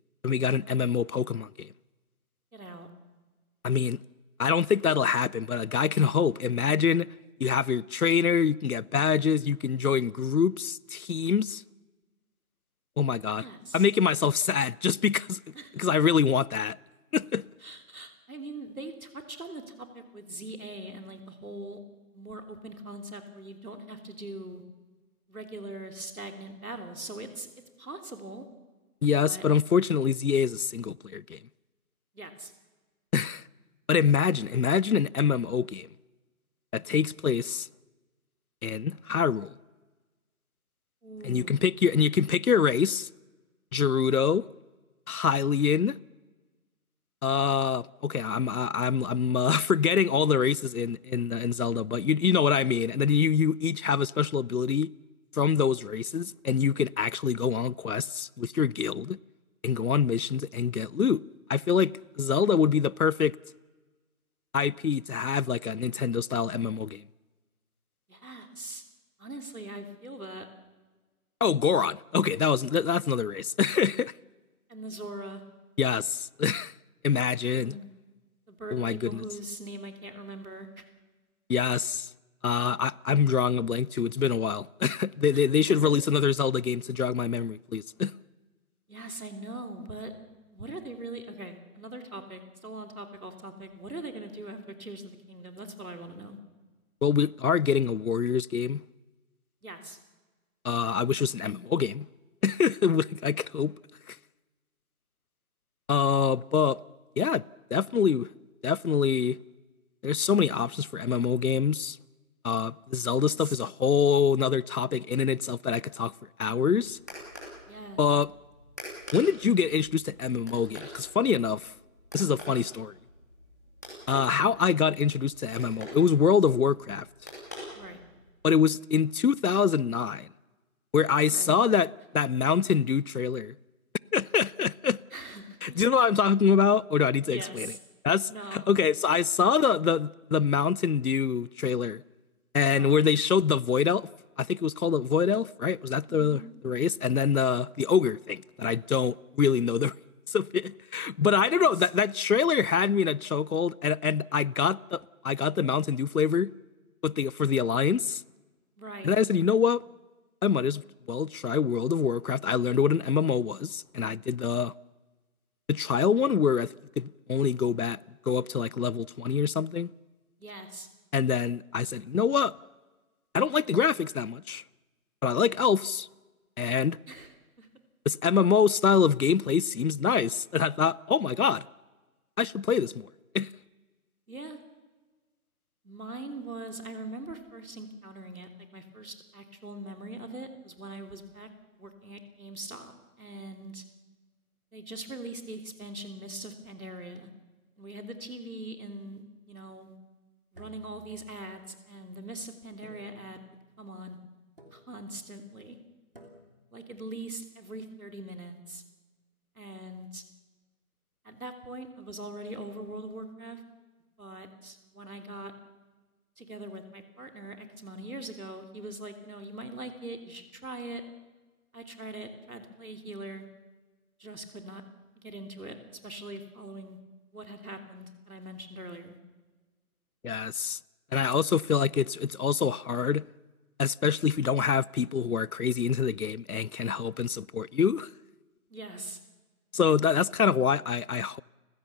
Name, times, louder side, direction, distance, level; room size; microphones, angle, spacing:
voice 1, 0.2-1.7 3.6-4.0 4.4-7.1 7.4-11.6 13.0-13.5 13.7-15.4 15.8-16.8 17.1-17.4 29.0-31.4 33.1-33.4 33.9-35.9 36.7-37.7 38.6-39.5 41.2-43.1 43.7-44.5 45.1-46.0 47.2-54.9 55.4-59.2 59.6-61.2 61.5-63.3 64.5-67.0 71.4-74.1 75.8-76.7 77.0-77.8 78.7-79.2 81.5-82.1 82.4-88.1 97.0-98.8 100.6-102.1 102.4-103.7 104.1-104.2 105.9-106.8 107.2-107.4 107.7-108.3 108.6-109.4 110.0-112.0 112.4-116.1 116.4-117.0 118.0-118.3 119.1-121.7 122.1-122.9 124.1-127.1 128.4-130.3 130.9-133.5 134.1-135.0 135.6-137.7 138.0-142.0 142.5-144.1 144.4-149.9 150.3-156.5 157.0-158.2 159.0-159.8 160.4-164.7 165.7-166.7 167.0-168.0 168.3-169.9 171.1-172.5 173.3-174.6 175.2-176.1 176.6-177.0 178.1-181.7 182.4-183.1 183.3-183.5 230.2-230.8 231.1-233.2 233.8-238.1 239.7-241.4, left 7 dB, 80° left, 0.6 m, -25 dB
voice 2, 2.5-2.9 13.2-13.8 15.5-15.7 17.6-21.8 22.1-24.6 25.3-27.5 27.8-28.5 29.2-29.5 32.1-32.5 41.0-41.6 68.1-68.8 69.2-70.5 74.7-75.4 77.5-77.9 78.5-80.9 85.3-86.0 88.9-90.1 90.5-96.4 99.6-100.0 113.0-113.6 117.7-118.0 127.7-128.0 131.3-131.5 135.1-135.8 137.3-137.8 138.3-138.7 142.7-143.0 146.1-146.4 151.5-151.7 158.8-159.1 170.4-170.9 177.1-177.3 177.6-177.7 184.3-184.6 185.8-191.5 191.8-193.8 194.7-197.3 197.8-200.0 200.5-203.4 203.8-204.2 204.7-205.8 206.7-208.8 209.5-210.2 211.2-213.6 214.2-215.5 216.4-221.0 221.7-223.5 224.2-224.8 225.2-227.0 227.3-229.2 238.7-239.2, right 1 dB, 70° right, 3.3 m, -42 dB
sound 1, 116.4-128.3, equal, 10° left, 2.9 m, -46 dB
sound 2, 200.5-201.8 202.8-203.6 204.6-205.2 206.2-206.8, right 1 dB, 40° right, 3.1 m, -54 dB
30.0 x 16.0 x 7.0 m
figure-of-eight pair, 175°, 44 cm